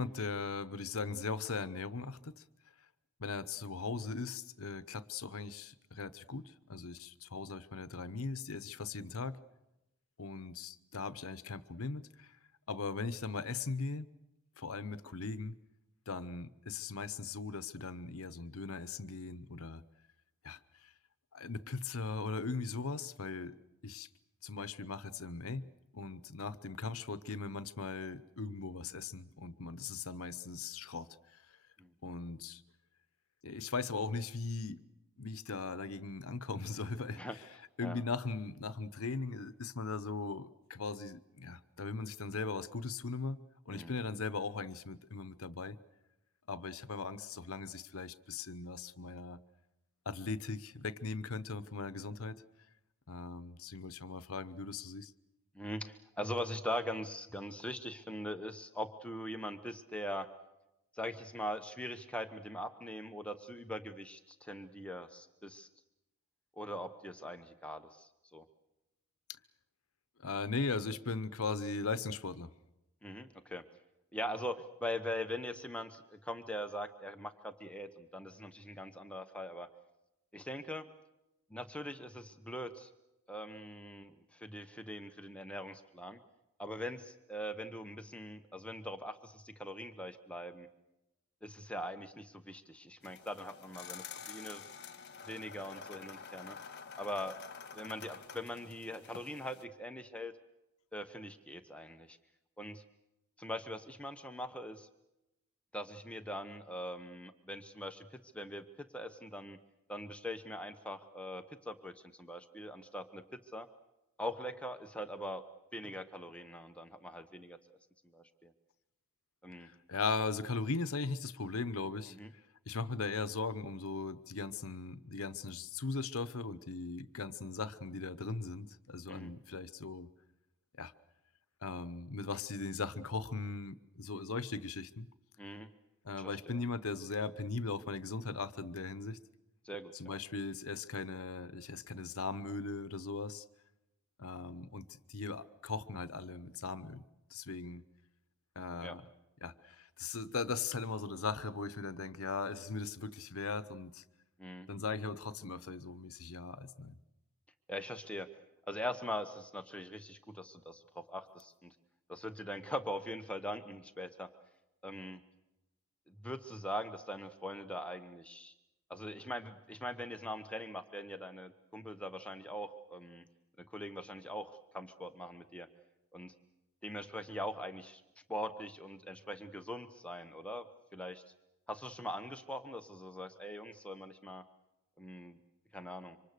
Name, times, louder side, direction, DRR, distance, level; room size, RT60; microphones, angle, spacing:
voice 1, 0.0-2.4 3.2-9.4 10.2-12.3 12.7-14.1 14.6-15.5 16.1-19.8 20.4-20.6 21.3-23.6 23.8-24.1 24.4-25.7 25.9-31.1 32.0-32.6 33.4-34.8 35.2-37.2 37.8-43.4 43.7-45.8 46.5-49.4 50.1-52.4 53.1-55.1 70.2-72.5 119.6-122.2 122.7-130.1 130.8-130.9 131.6-135.1 136.0-139.2 140.0-143.4 144.2-147.0 147.3-147.8 148.6-149.0 149.4-154.0 154.7-157.0, left 4 dB, 70° left, 15 dB, 0.9 m, -39 dB
voice 2, 55.5-60.3 60.9-65.7 66.6-68.4 73.0-73.6 74.1-79.7 80.3-80.8 81.5-82.9 83.3-86.2 86.6-90.7 91.4-94.6 95.3-96.6 97.0-97.4 97.7-100.3 100.9-102.2 102.6-102.8 103.4-104.9 105.7-109.6 109.9-113.7 114.2-115.4 115.7-117.6 118.1-118.5 119.4-119.7 122.1-122.3 129.1-129.3 135.4-135.7 136.2-136.6 139.6-140.2 148.8-149.0 154.4-154.7 157.7-158.3 158.7-161.8 162.1-164.3 164.8-165.2 166.1-168.5 168.9-173.2 173.6-175.7 176.1-176.3 176.8-178.0 178.3-181.2 181.7-184.4 185.0-185.4 185.7-186.2, equal, 5° left, 7 dB, 0.8 m, -42 dB
sound 1, 93.0-99.6, left 6 dB, 50° left, 1.4 m, -49 dB
26.5 x 25.0 x 6.7 m, 0.92 s
head